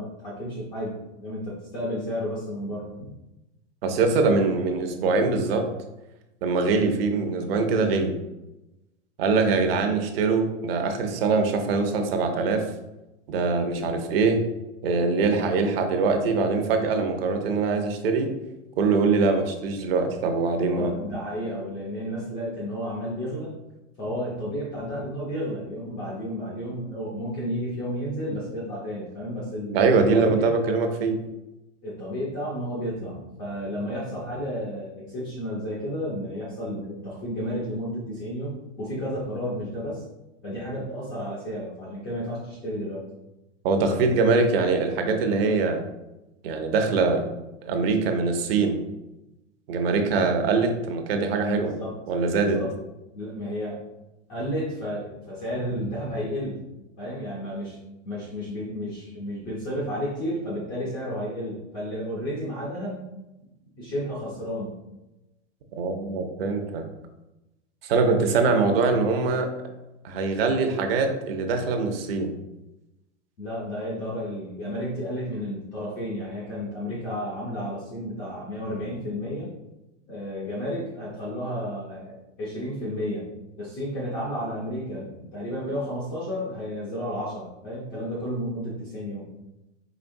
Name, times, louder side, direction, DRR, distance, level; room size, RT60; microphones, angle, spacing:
voice 1, 0.0-3.1 9.4-9.7 20.7-23.5 24.0-29.8 30.1-30.5 31.8-40.0 40.4-43.1 51.4-51.9 52.4-52.7 53.1-53.8 54.3-56.6 57.0-57.8 58.1-63.1 63.8-64.8 73.4-79.5 80.1-83.3 83.6-89.3, equal, 15° left, -6 dB, 0.3 m, -32 dB
voice 2, 3.8-5.6 6.4-8.1 9.2-12.7 13.3-14.4 14.8-18.3 18.8-20.9 29.7-31.2 43.6-45.8 46.4-47.3 47.6-48.8 49.7-51.7 52.1-52.6 65.7-66.8 67.8-69.5 70.0-72.3, right 4 dB, 55° right, 5 dB, 0.7 m, -23 dB
5.1 x 3.2 x 2.6 m, 0.96 s
supercardioid pair, 160°, 36 cm